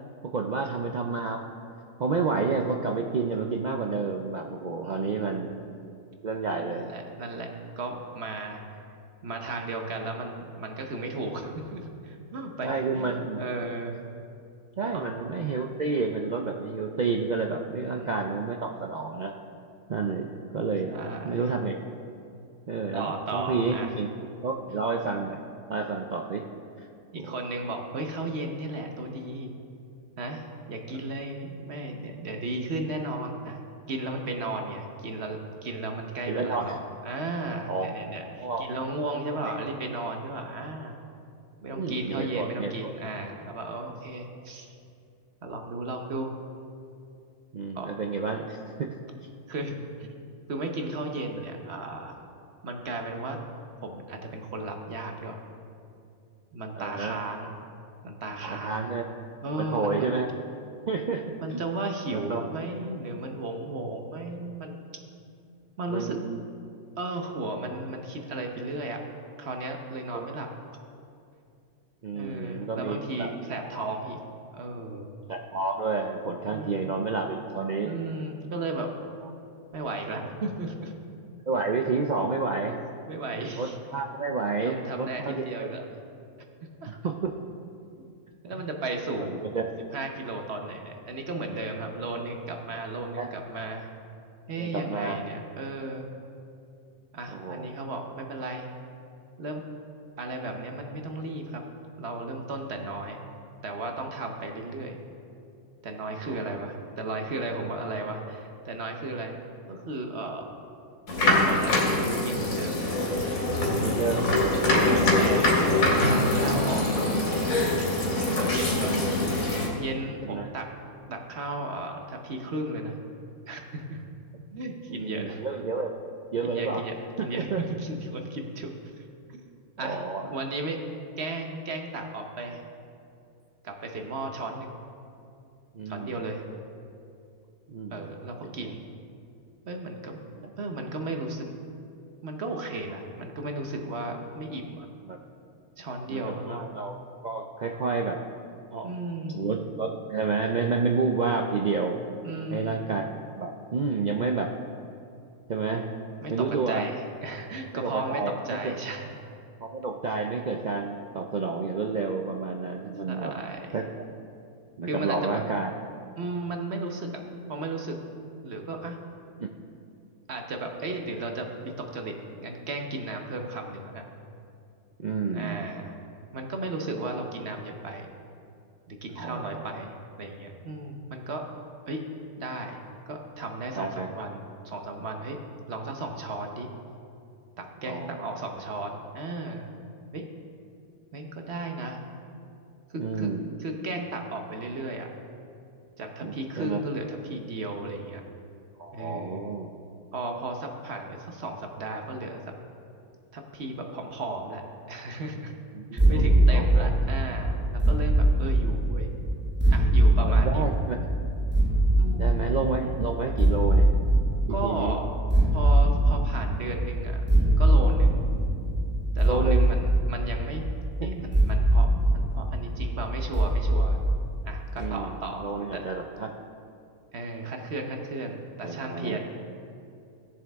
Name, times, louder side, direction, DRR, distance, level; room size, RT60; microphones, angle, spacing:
voice 1, 0.2-1.4 2.0-5.6 6.2-6.9 12.6-13.4 14.8-19.3 19.9-20.9 21.2-21.7 22.7-24.1 24.4-25.4 25.7-26.4 26.8-26.9 27.2-27.3 36.2-36.6 37.7-37.9 38.4-38.6 39.2-39.4 41.7-42.9 47.5-48.9 56.8-57.2 58.4-59.1 59.7-60.3 60.9-61.6 62.1-62.4 65.9-66.4 70.1-70.3 72.0-73.3 73.7-73.9 75.3-77.9 81.5-82.8 83.4-85.7 86.9-87.3 88.5-88.6 89.5-89.7 93.2-93.3 94.6-95.2 97.3-97.8 106.2-106.6 113.8-114.3 118.3-119.2 120.2-120.5 124.9-125.9 126.3-126.8 127.2-127.6 129.8-130.3 135.7-136.2 137.7-138.1 138.4-138.7 140.4-140.5 145.1-145.2 146.1-148.2 148.7-148.9 149.3-152.0 152.5-154.5 155.5-155.9 156.3-156.9 157.7-158.4 158.6-158.8 159.6-163.3 163.7-163.9 164.8-165.7 169.4-169.5 175.0-175.6 179.2-179.7 183.8-184.1 187.9-188.3 192.9-193.5 196.2-196.8 198.8-199.7 205.7-206.9 210.2-211.0 212.1-213.9 214.6-215.0 219.3-219.7 224.8-226.3 228.6-229.2, right 4 dB, 80° right, 2 dB, 0.4 m, -30 dB
voice 2, 4.8-5.4 6.7-8.8 9.2-14.0 14.9-15.1 17.8-18.2 20.9-21.4 22.9-23.9 27.1-29.5 30.2-33.6 33.9-41.0 41.6-44.7 45.4-46.4 47.7-47.9 49.5-50.1 50.5-52.2 52.6-53.4 53.8-55.4 56.5-57.5 58.0-58.8 59.4-60.1 61.4-64.8 65.8-66.2 67.0-69.0 69.4-70.5 72.1-74.2 74.5-75.1 76.5-77.1 77.8-78.9 79.7-80.9 83.1-83.8 84.6-85.8 86.8-86.9 88.4-89.5 89.9-93.9 94.5-96.1 97.1-98.7 99.4-99.6 100.2-101.6 102.0-103.2 103.6-105.0 105.8-109.4 109.7-110.5 111.2-112.8 114.5-115.6 116.1-116.8 117.2-117.5 118.4-119.0 119.8-120.7 121.1-123.0 123.5-124.0 124.5-125.4 126.4-129.0 129.3-129.4 129.8-130.0 130.3-130.8 131.2-132.6 133.6-134.8 135.9-136.4 137.9-138.8 139.7-140.2 140.6-141.5 142.2-144.9 145.8-146.6 148.8-149.4 152.2-152.8 156.2-156.3 156.7-159.1 163.1-163.7 164.9-165.4 166.2-167.2 167.5-168.0 168.4-169.0 170.3-174.1 175.3-175.9 176.3-178.1 178.9-181.4 181.9-182.0 182.4-182.8 183.1-185.4 185.7-186.7 187.6-189.7 190.1-190.3 191.1-192.0 192.9-193.3 193.6-195.1 196.0-198.2 198.9-199.5 200.1-202.4 203.3-204.6 204.9-205.5 205.9-209.1 209.7-210.6 211.9-212.4 214.5-215.0 215.5-217.2 217.6-218.3 219.1-220.7 221.0-224.0 224.4-225.8 227.1-229.2, right 2 dB, 50° right, 3 dB, 1.2 m, -35 dB
sound 1, 111.1-119.7, left 1 dB, 75° left, 2.4 m, -24 dB
sound 2, 206.0-224.9, right 1 dB, 10° right, 0.6 m, -23 dB
17.0 x 7.1 x 3.5 m, 2.5 s
omnidirectional pair, 1.5 m